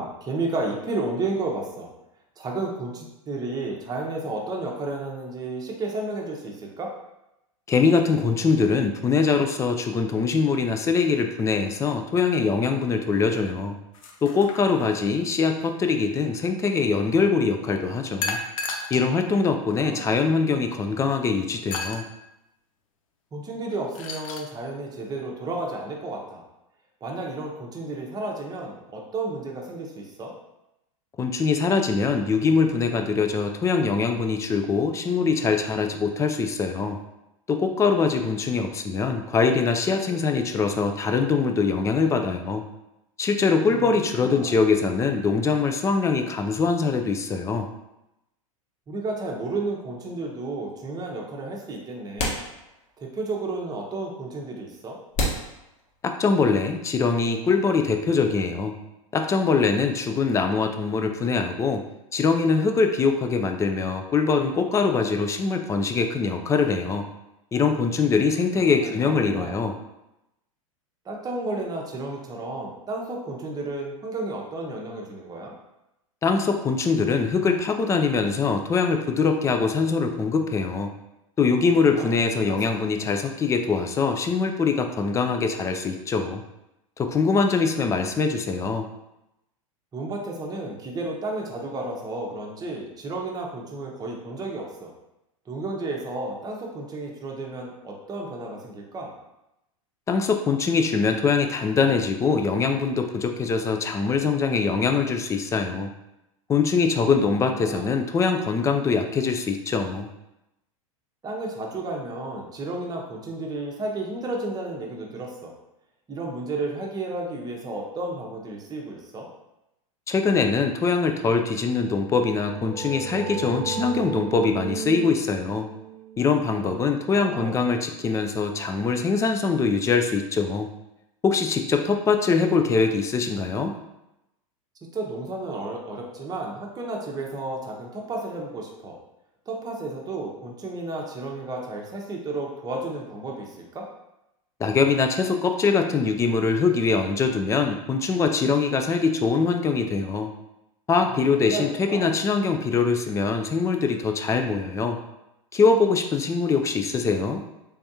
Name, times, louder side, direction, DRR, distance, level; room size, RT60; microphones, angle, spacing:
voice 1, 0.0-1.9 2.4-6.9 19.7-20.1 23.3-26.4 27.0-30.3 43.7-43.9 44.2-44.5 48.9-52.4 53.0-55.0 68.3-69.6 71.0-75.5 81.6-82.8 89.9-94.9 95.5-99.1 107.5-108.0 111.2-115.5 116.1-119.3 126.5-126.8 127.1-127.6 134.9-139.0 139.5-143.9 151.1-152.2, right 2 dB, 20° right, 0 dB, 0.8 m, -32 dB
voice 2, 7.7-13.8 14.2-18.4 18.9-22.0 31.2-37.0 37.5-42.6 43.2-47.7 56.0-58.8 59.1-61.8 62.1-67.0 67.5-69.8 76.2-80.9 81.4-86.4 87.0-88.8 100.1-105.9 106.5-110.1 120.1-125.7 126.2-130.7 131.2-133.7 144.6-150.3 150.9-155.0 155.5-157.4, left 4 dB, 15° left, 5 dB, 0.4 m, -23 dB
sound 1, 13.9-15.1 18.2-19.1 19.8-19.9 21.7-22.1 23.7-24.5, left 3 dB, 70° left, 0.5 m, -32 dB
sound 2, 50.3-50.4 51.5-51.6 52.2-53.1 53.4-53.5 54.2-54.3 55.1-56.4, left 1 dB, 45° left, 1.1 m, -30 dB
sound 3, 122.0-127.6, right 8 dB, 80° right, 0.4 m, -35 dB
3.4 x 3.4 x 2.7 m, 0.89 s
hypercardioid pair, 100°, 18 cm